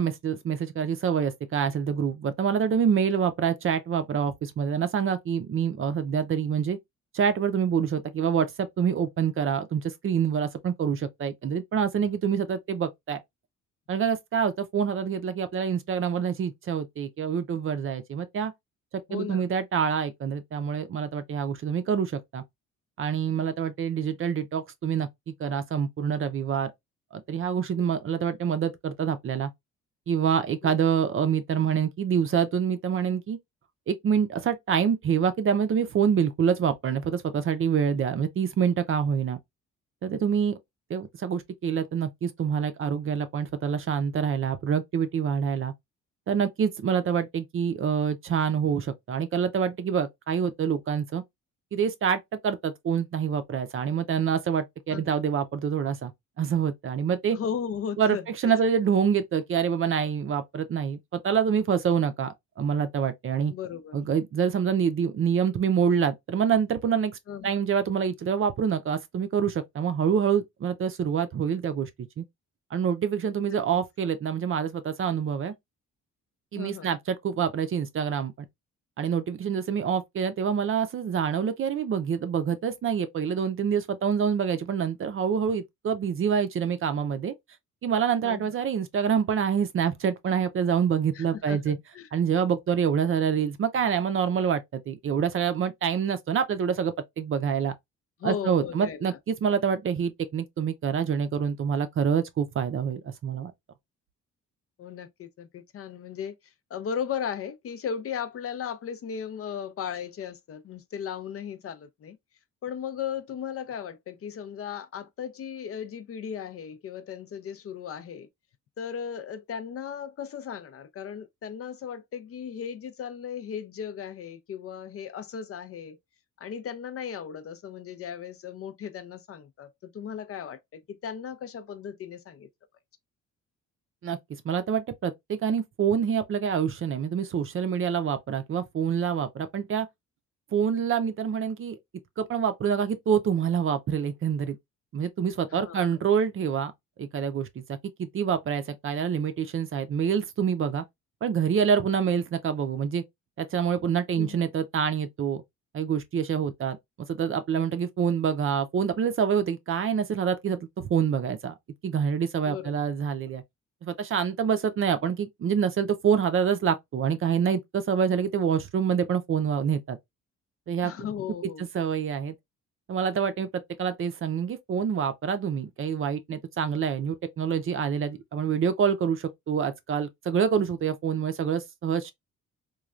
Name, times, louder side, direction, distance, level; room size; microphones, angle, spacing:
voice 1, 0.0-6.8 7.1-13.2 13.9-18.5 19.1-22.4 23.0-26.7 27.1-29.5 30.1-33.4 33.9-39.4 40.0-40.6 40.9-45.7 46.3-51.2 51.7-56.1 56.4-57.4 58.0-63.5 63.9-72.2 72.7-75.5 76.5-78.3 79.0-87.3 87.8-91.8 92.1-97.7 98.2-103.5 134.0-134.2 134.4-139.9 140.5-141.8 142.2-144.6 144.9-146.7 147.0-150.8 151.2-153.0 153.4-155.4 155.7-156.8 157.1-161.5 161.8-163.4 163.8-170.0 170.7-170.9 171.6-172.3 172.9-182.1, right 7 dB, 45° right, 0.5 m, -26 dB
voice 2, 19.1-19.5 30.6-30.7 54.9-55.3 57.3-58.6 63.5-64.0 67.3-67.6 76.6-76.9 88.2-88.6 91.1-92.1 98.2-99.2 104.8-112.2 112.6-118.3 118.8-126.0 126.4-132.5 145.5-146.0 154.2-154.4 162.4-162.8 170.8-171.7, left 8 dB, 50° left, 0.5 m, -36 dB
3.1 x 2.3 x 2.4 m
cardioid pair, 90°, 30 cm